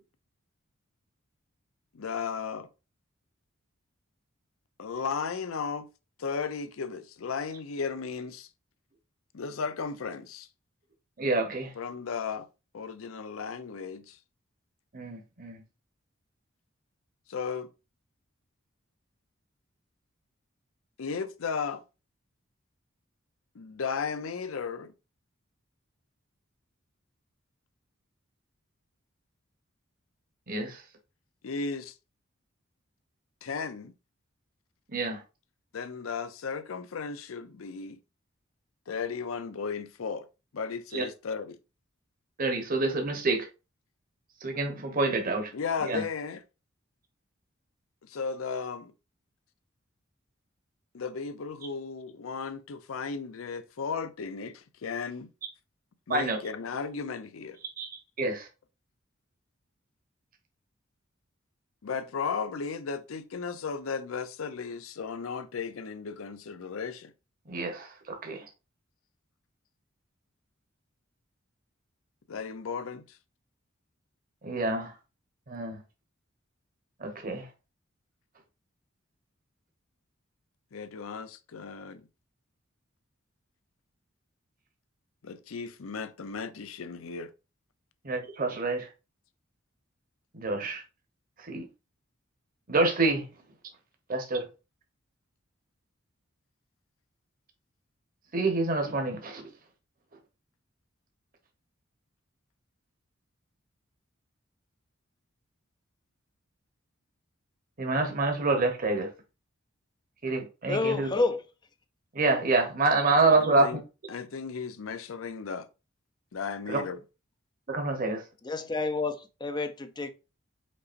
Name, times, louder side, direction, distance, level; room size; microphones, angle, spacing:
voice 1, 1.9-2.7 4.8-5.9 6.2-8.5 9.3-10.5 11.8-12.5 12.7-14.2 17.3-17.7 21.0-21.8 23.5-24.9 31.4-31.9 33.4-33.9 35.7-38.0 38.9-40.3 40.5-41.6 45.5-46.4 48.1-48.9 50.9-55.3 56.1-57.6 61.8-67.1 72.3-73.2 80.7-82.1 85.2-87.3 113.4-113.8 114.1-115.7 116.3-117.0, left 5 dB, 85° left, 0.5 m, -35 dB
voice 2, 11.2-11.7 14.9-15.6 30.5-30.8 34.9-35.2 40.9-41.0 42.4-43.5 44.4-45.5 45.9-46.0 56.1-56.4 57.8-58.5 67.5-68.5 74.4-74.9 75.5-75.8 77.0-77.5 88.0-88.9 90.3-90.8 91.4-91.6 92.7-93.2 94.1-94.5 98.3-99.5 107.8-109.1 110.2-111.1 112.1-113.8 116.7-116.8 117.7-118.2, right 3 dB, 45° right, 1.0 m, -27 dB
voice 3, 110.7-111.4 118.4-120.1, left 3 dB, 20° left, 0.5 m, -29 dB
5.3 x 3.9 x 2.5 m
head